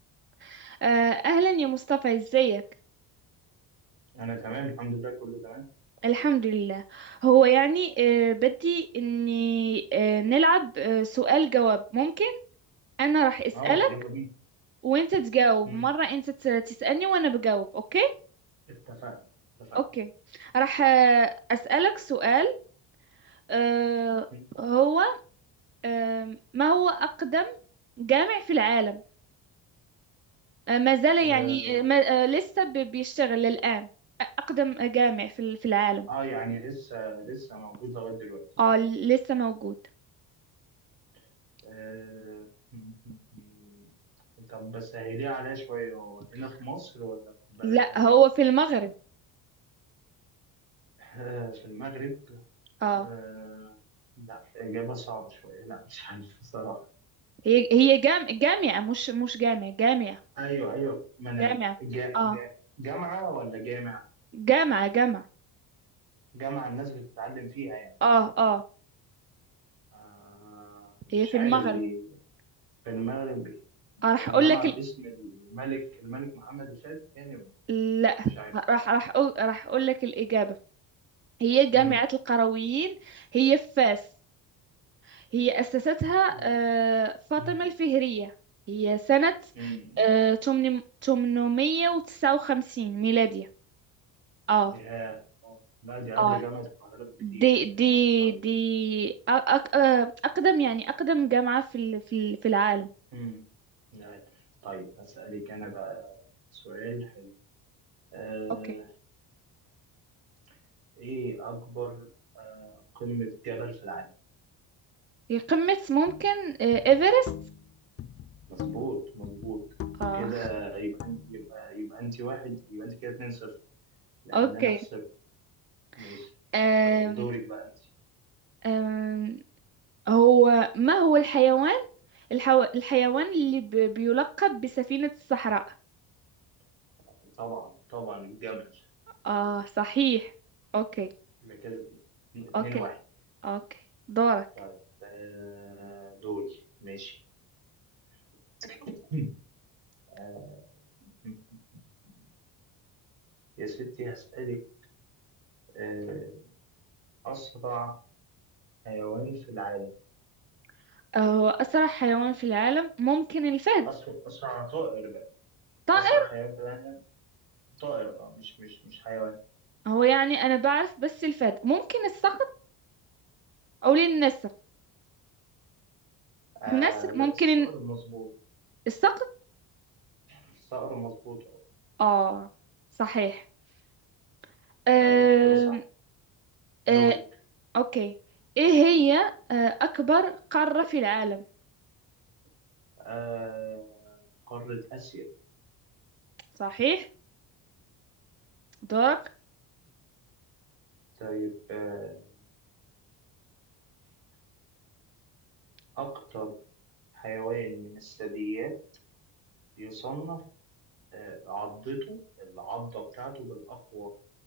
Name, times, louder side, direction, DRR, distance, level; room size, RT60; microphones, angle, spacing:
voice 1, 0.4-2.6 6.0-12.4 13.0-13.9 14.8-18.1 19.7-22.6 23.5-24.3 24.6-25.2 25.8-27.6 28.0-29.0 30.7-33.9 34.5-36.1 38.6-39.7 47.6-48.9 52.8-53.1 57.4-60.2 61.4-61.7 62.1-62.4 64.4-65.2 68.0-68.6 71.1-71.8 74.0-74.7 77.7-80.6 81.4-84.1 85.1-88.3 88.7-89.3 89.6-89.7 90.0-93.5 94.5-94.7 96.2-96.4 97.2-102.9 115.3-117.3 120.0-120.5 124.3-124.8 126.0-126.2 126.5-127.3 128.6-129.4 130.1-131.9 132.3-135.6 139.2-140.3 140.7-141.1 142.5-142.9 143.4-143.6 144.1-144.5 161.1-163.9 165.9-166.3 169.9-172.5 173.8-174.4 176.7-177.7 178.9-179.2 182.0-182.5 183.0-183.4 184.9-185.8 186.9-187.2 187.7-188.1 188.6-191.4 196.6-197.1 198.9-199.2, right 7 dB, 30° right, 9 dB, 0.5 m, -24 dB
voice 2, 4.1-5.6 13.5-14.3 15.7-15.8 18.7-19.2 19.7-19.8 24.3-24.5 31.2-32.0 36.1-38.4 41.6-42.5 42.7-43.9 44.5-48.1 51.0-52.4 52.9-53.8 54.2-56.8 60.4-61.5 61.8-62.5 62.8-64.0 66.3-67.9 69.9-72.2 72.8-73.6 74.2-77.5 78.3-78.5 81.7-82.0 86.3-86.5 87.4-87.7 89.6-90.1 94.7-97.5 98.2-98.4 103.1-103.4 103.9-104.2 104.6-106.2 106.5-107.3 108.1-108.9 111.0-112.1 112.3-114.1 118.5-119.6 120.1-123.5 124.2-125.0 126.0-126.3 126.8-127.7 137.2-138.8 141.4-142.0 142.3-143.0 144.6-144.7 145.0-147.2 148.8-149.3 150.1-150.7 151.0-151.4 152.2-152.3 153.6-154.6 155.7-156.5 157.2-158.0 158.8-159.9 163.8-165.2 165.9-167.0 167.8-169.4 176.6-178.3 180.3-181.5 185.0-185.8 186.9-187.2 193.0-195.2 201.2-202.3 206.0-206.6 207.1-208.7 209.8-210.4 211.1-214.1, right 4 dB, 65° right, 3 dB, 4.1 m, -37 dB
sound 1, 116.1-116.3 116.7-117.7 118.0-119.0 119.2-121.5, left 10 dB, 35° left, 0.6 m, -40 dB
8.8 x 5.1 x 4.0 m, 0.39 s
cardioid pair, 130°, 39 cm